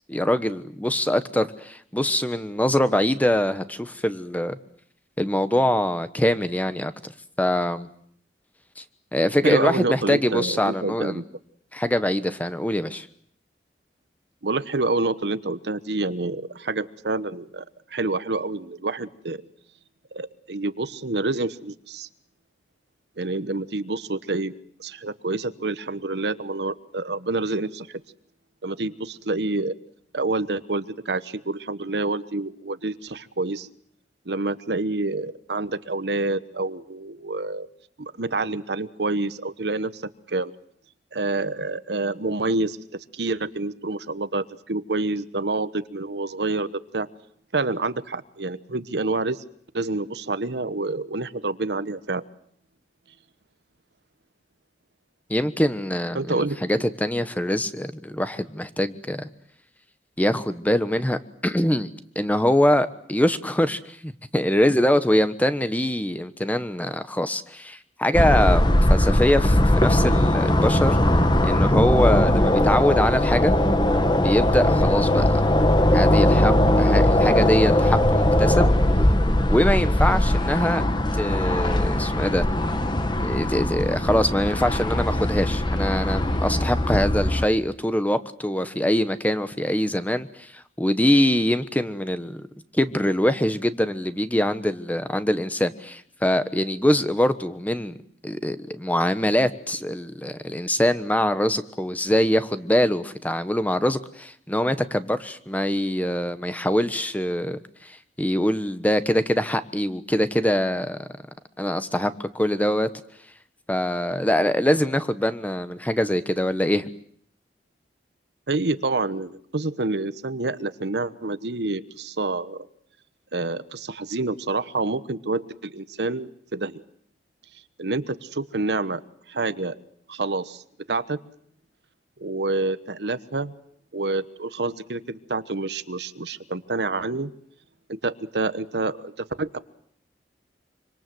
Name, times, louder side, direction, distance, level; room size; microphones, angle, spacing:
voice 1, 0.1-4.6 5.2-7.1 7.4-7.9 8.8-8.9 9.1-11.2 11.7-13.1 55.3-59.3 60.2-71.0 71.4-73.5 74.1-75.5 75.9-76.5 76.8-78.7 79.5-80.8 81.1-82.4 83.2-92.4 92.7-98.0 98.2-111.1 111.6-112.9 113.7-116.9, left 1 dB, 10° left, 1.2 m, -23 dB
voice 2, 9.4-11.2 14.4-17.6 17.9-19.4 20.1-22.1 23.2-24.5 24.8-27.9 28.6-29.7 30.1-33.7 34.3-37.7 38.0-40.0 40.3-40.5 41.1-42.8 43.1-47.1 47.5-49.4 49.7-52.2 56.1-56.6 118.5-122.7 123.3-126.8 127.8-129.0 129.3-129.7 130.1-130.6 130.9-131.2 132.2-133.5 133.9-137.3 138.0-139.6, right 3 dB, 70° right, 1.1 m, -27 dB
sound 1, 68.1-87.4, left 1 dB, 25° left, 1.6 m, -20 dB
26.0 x 25.5 x 7.9 m
head